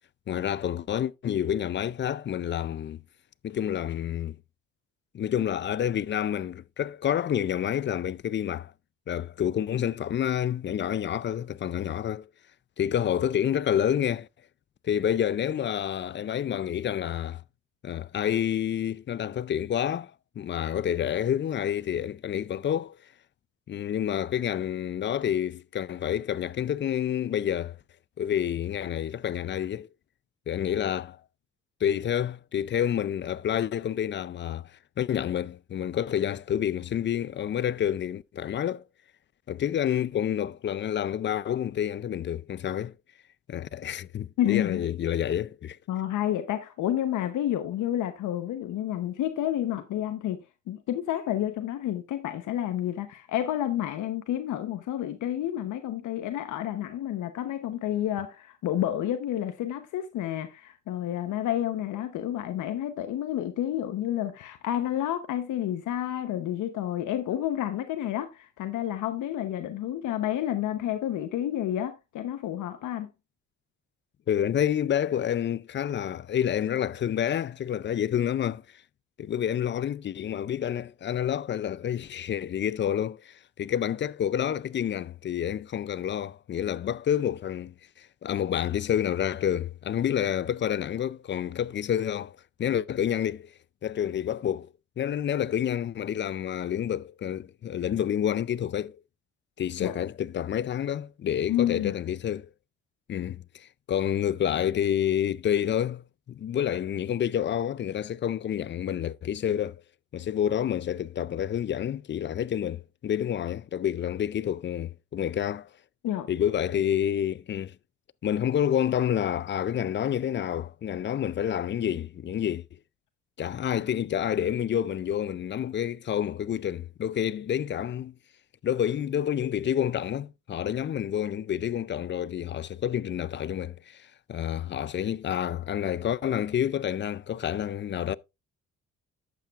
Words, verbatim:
Ngoài ra còn có nhiều cái nhà máy khác mình làm. Nói chung là nói chung là ở đây Việt Nam mình rất có rất nhiều nhà máy làm bên cái vi mạch, là chuỗi cung ứng sản phẩm ờ, nhỏ nhỏ nhỏ thôi, thành phần nhỏ nhỏ thôi, thì cơ hội phát triển rất là lớn nghe. Thì bây giờ nếu mà em ấy mà nghĩ rằng là ờ, a i nó đang phát triển quá mà có thể rẽ hướng a i thì anh, anh nghĩ vẫn tốt. Ừ, nhưng mà cái ngành đó thì cần phải cập nhật kiến thức bây giờ, bởi vì ngành này rất là ngành a i chứ. Thì anh nghĩ là tùy theo tùy theo mình apply cho công ty nào mà nó nhận mình mình có thời gian thử việc mà sinh viên ờ, mới ra trường thì thoải mái lắm. Hồi trước anh cũng một lần anh làm tới ba bốn công ty anh thấy bình thường không sao hết. À, ý anh là gì, gì là vậy á. Ờ, hay vậy ta. Ủa nhưng mà ví dụ như là thường ví dụ như ngành thiết kế vi mạch đi anh, thì chính xác là vô trong đó thì các bạn sẽ làm gì ta? Em có lên mạng em kiếm thử một số vị trí mà mấy công ty, em thấy ở Đà Nẵng mình là có mấy công ty ờ, bự bự giống như là Synopsys nè, rồi uh, Marvell nè đó kiểu vậy, mà em thấy tuyển mấy cái vị trí ví dụ như là analog, i xê design rồi digital, em cũng không rành mấy cái này đó, thành ra là không biết là giờ định hướng cho bé là nên theo cái vị trí gì á cho nó phù hợp á anh. Ừ, anh thấy bé của em khá là, ý là em rất là thương bé, chắc là bé dễ thương lắm ha. Thì bởi vì em lo đến chuyện mà biết anh analog hay là cái gì digital luôn, thì cái bản chất của cái đó là cái chuyên ngành thì em không cần lo. Nghĩa là bất cứ một thằng à, một bạn kỹ sư nào ra trường, anh không biết là Bách Khoa Đà Nẵng có còn cấp kỹ sư không. Nếu là cử nhân đi ra trường thì bắt buộc, nếu nếu là cử nhân mà đi làm à, lĩnh vực à, lĩnh vực liên quan đến kỹ thuật ấy thì sẽ Dạ. phải thực tập mấy tháng đó để Ừ. có thể trở thành kỹ sư. Ừ. Còn ngược lại thì tùy thôi. Với lại những công ty châu Âu á, thì người ta sẽ không công nhận mình là kỹ sư đâu. Mình sẽ vô đó mình sẽ thực tập, người ta hướng dẫn chỉ lại hết cho mình. Công ty nước ngoài á, đặc biệt là công ty kỹ thuật ừ, công nghệ cao. Dạ. Thì bởi vậy thì ừ, mình không có quan tâm là à cái ngành đó như thế nào, ngành đó mình phải làm những gì, những gì. Chả ai thì chả ai để mình vô mình vô mình nắm một cái khâu, một cái quy trình. Đôi khi đến cả đối với đối với những vị trí quan trọng á, họ đã nhắm mình vô những vị trí quan trọng rồi thì họ sẽ có chương trình đào tạo cho mình. À, họ sẽ à anh này có năng khiếu, có tài năng, có khả năng nào đó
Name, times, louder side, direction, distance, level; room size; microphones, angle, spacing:
voice 1, 0.3-3.0 3.4-4.3 5.1-8.7 9.1-12.3 12.8-14.3 14.8-17.4 17.8-23.0 23.7-27.8 28.2-29.9 30.5-31.2 31.8-38.8 39.5-43.0 43.5-45.8 74.3-78.6 79.2-93.5 93.8-99.0 99.6-102.5 103.1-109.8 110.1-115.7 116.3-117.8 118.2-122.6 123.4-128.1 128.6-138.2, left 10 dB, 40° left, 0.4 m, -28 dB
voice 2, 44.4-44.8 45.9-50.4 50.7-73.1 99.8-100.0 101.5-101.9 116.0-116.3, left 12 dB, 80° left, 0.9 m, -30 dB
11.5 x 8.2 x 2.4 m
cardioid pair, 90°, 30 cm